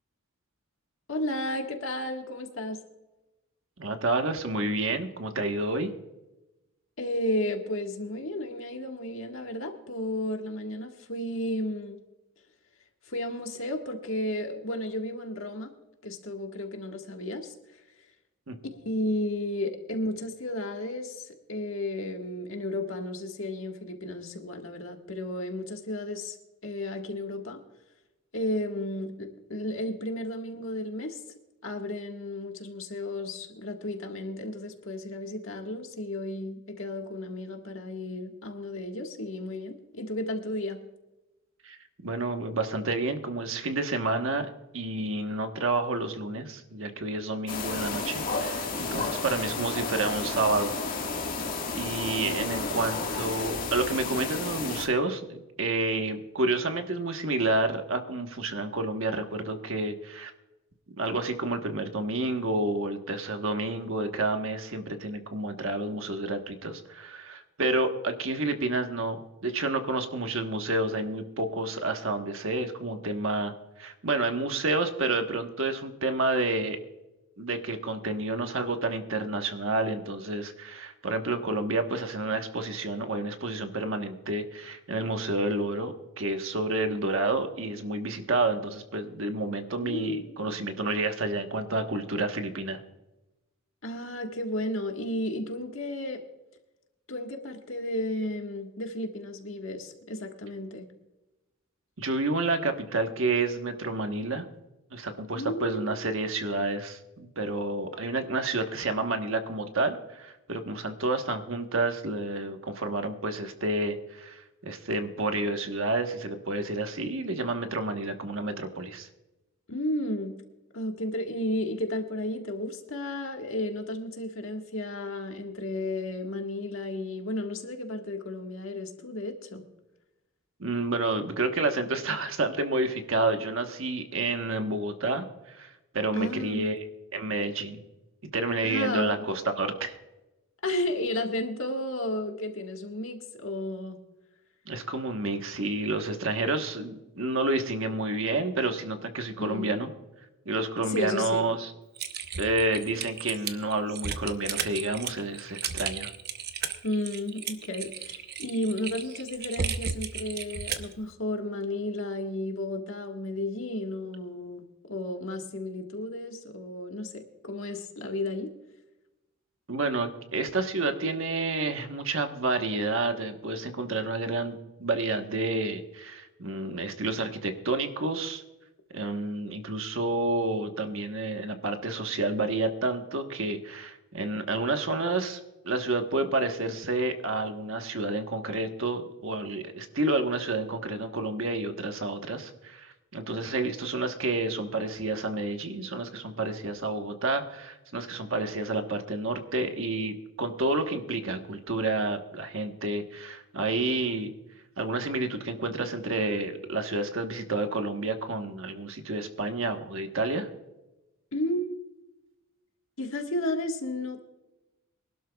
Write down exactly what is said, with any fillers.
Hola, ¿qué tal? ¿Cómo estás? Hola Tabata, estoy muy bien. ¿Cómo te ha ido hoy? Eh, pues muy bien, hoy me ha ido muy bien, la verdad. Por la mañana fui, mm, fui a un museo porque, bueno, yo vivo en Roma, que esto creo que no lo sabías. Ujú. Y en muchas ciudades eh, en Europa, no sé si allí en Filipinas es igual, la verdad, pero en muchas ciudades eh, aquí en Europa, em, l- el primer domingo del mes abren muchos museos gratuitamente, entonces puedes ir a visitarlos y hoy he quedado con una amiga para ir a uno de ellos y muy bien. ¿Y tú qué tal tu día? Bueno, bastante bien. Como es fin de semana y no trabajo los lunes, ya que hoy es domingo en la noche, entonces para mí es como si fuera un sábado. Y en el cuanto a lo que me comentas de los museos, eh, curiosamente es muy similar a cómo funciona en Colombia. Recuerdo que algo así como el primer domingo o el tercer domingo de cada mes siempre tiene como entrada a los museos gratuitos. Pero aquí en Filipinas no. De hecho, no conozco muchos museos, hay muy pocos hasta donde sé. Es como un tema, bueno, hay museos, pero de pronto es un tema de, de que el contenido no es algo tan internacional. Entonces, por ejemplo, en Colombia, pues hacen una exposición o hay una exposición permanente en el Museo del Oro que es sobre el Dorado y es muy visitado. Entonces, pues de momento mi conocimiento no llega hasta allá en cuanto a cultura filipina. Ah, qué bueno. ¿Y, y tú en qué, tú en qué parte de, de Filipinas vives exactamente? Yo vivo en la capital que es Metro Manila. Está compuesta pues de una Mm. serie de ciudades, pero hay una, una ciudad que se llama Manila como tal, pero como están todas tan juntas, le conformaron pues este, este emporio de ciudades, si se le puede decir así, y le llaman Metro Manila como una metrópolis. Mm, oh, qué entre- ¿Y, y qué tal por allí? ¿Te gusta? Eh, ¿notas mucha diferencia entre Manila y, bueno, no sé de qué parte de Colombia eres tú, de hecho? Mm, Bueno, creo que el acento está bastante modificado. Yo nací en Bogotá, pero me Ah, crié en Medellín y terminé viviendo en la ah, costa norte. ¿y el acento qué tienes? ¿Un mix o...? Es como un mix y los extranjeros no lo distinguen muy bien, pero sí notan que soy Mm, colombiano. Y los sí, eso sí. colombianos eh, dicen que no hablo muy colombiano, que digamos, es extraño. Mm, ok. ¿Y notas muchas diferencias entre a lo mejor Manila y Bogotá o Medellín o, o más similitudes o no sé, cómo es la vida allí? Bueno, esta ciudad tiene mucha variedad. eh, Puedes encontrar una gran variedad de mm, estilos arquitectónicos. em, incluso también eh, en la parte social varía tanto que en algunas zonas la ciudad puede parecerse a alguna ciudad en concreto o al estilo de alguna ciudad en concreto en Colombia y otras a otras. Entonces he visto zonas que son parecidas a Medellín, zonas que son parecidas a Bogotá, zonas que son parecidas a la parte norte y con todo lo que implica, cultura, la gente, hay alguna similitud que encuentras entre las ciudades que has visitado de Colombia con algún sitio de España o de Italia. Mm, quizás ciudades no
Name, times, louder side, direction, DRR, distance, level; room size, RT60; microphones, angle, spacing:
voice 1, 1.1-2.8 7.0-12.0 13.1-15.7 16.0-17.5 18.8-26.4 26.6-27.6 28.3-31.2 31.6-40.8 52.0-52.7 89.8-90.5 93.8-96.2 97.1-100.9 105.3-105.9 119.7-120.4 120.7-129.6 136.1-136.7 138.6-139.2 140.6-144.0 149.4-149.7 150.9-151.4 156.8-168.5 211.3-211.7 213.0-214.2, left 1 dB, 70° left, 3 dB, 1.7 m, -33 dB
voice 2, 3.8-5.9 18.5-18.6 41.6-41.8 42.0-50.7 51.8-60.3 61.0-73.5 73.8-76.8 77.4-92.8 102.0-104.4 104.9-119.1 130.6-136.8 137.1-137.8 138.3-140.0 144.7-149.9 150.4-151.7 152.4-156.1 169.7-178.4 178.9-204.3 204.8-210.5, right 2 dB, 70° right, 6 dB, 1.3 m, -29 dB
sound 1, 47.5-54.9, left 3 dB, 40° left, 1.7 m, -32 dB
Typing, 152.0-160.9, right 7 dB, 50° right, 0.8 m, -34 dB
23.5 x 12.0 x 2.4 m, 1.0 s
head